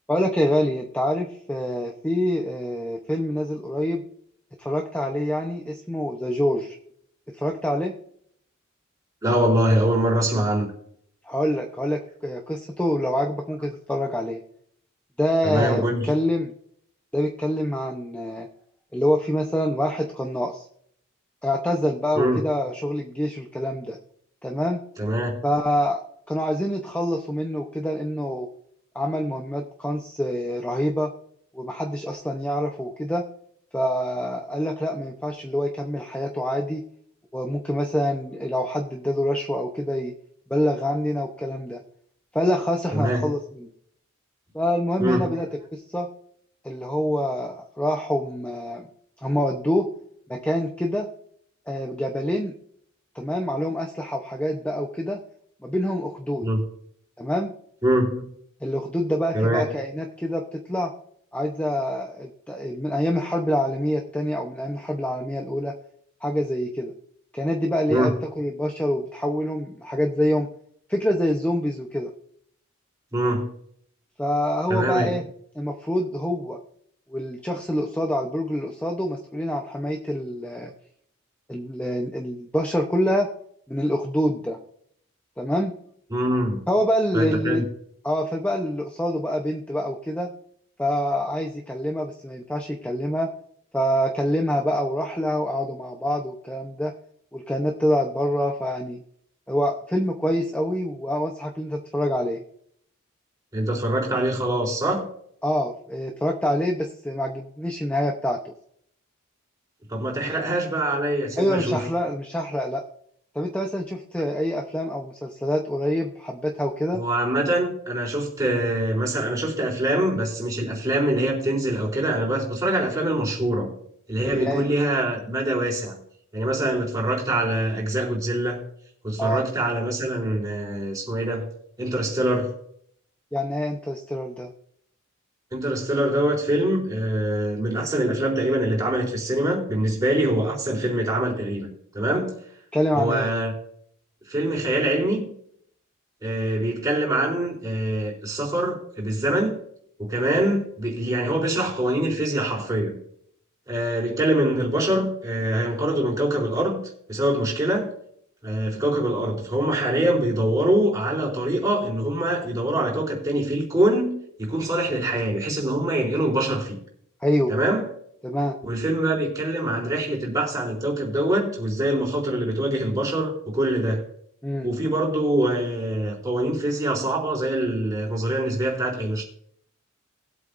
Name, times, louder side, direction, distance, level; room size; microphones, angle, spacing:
voice 1, 0.1-4.0 4.6-6.8 7.3-7.9 11.2-14.4 15.2-16.5 17.1-18.5 18.9-20.7 21.4-24.0 24.4-24.8 25.4-28.5 28.9-31.1 31.5-33.3 33.7-36.8 37.3-40.1 40.5-41.8 42.3-43.7 44.5-46.1 46.6-48.9 49.2-49.9 50.3-51.1 51.7-52.5 53.1-55.2 55.6-56.5 57.2-57.5 58.6-60.9 61.3-65.7 66.2-66.9 67.3-70.5 70.9-72.1 74.2-75.2 75.5-76.6 77.1-80.7 81.5-83.3 83.7-84.6 85.4-85.7 86.7-87.7 88.0-90.3 90.8-93.3 93.7-96.9 97.3-99.0 99.5-102.4 105.4-108.5 110.3-110.4 111.4-112.8 113.3-117.0 124.2-124.7 129.2-129.4 133.3-134.5 142.7-143.3 167.2-167.5 168.2-168.6 174.4-174.7, equal, 5° left, 0.8 m, -26 dB
voice 2, 9.2-10.7 15.4-16.1 22.2-22.4 25.0-25.3 42.9-43.2 45.0-45.3 56.4-56.6 57.8-58.3 59.3-59.7 67.9-68.1 73.1-73.5 74.7-75.1 86.1-86.6 87.1-87.6 103.5-105.1 109.9-111.8 116.9-123.7 124.1-126.0 126.3-128.6 129.0-131.5 131.8-132.5 135.5-141.7 141.9-142.3 142.9-143.5 144.3-145.3 146.2-149.6 150.0-152.9 153.7-156.8 157.1-157.9 158.4-166.8 167.5-167.8 168.6-174.0 174.6-179.2, right 1 dB, 15° right, 3.7 m, -24 dB
19.5 x 8.2 x 2.6 m
head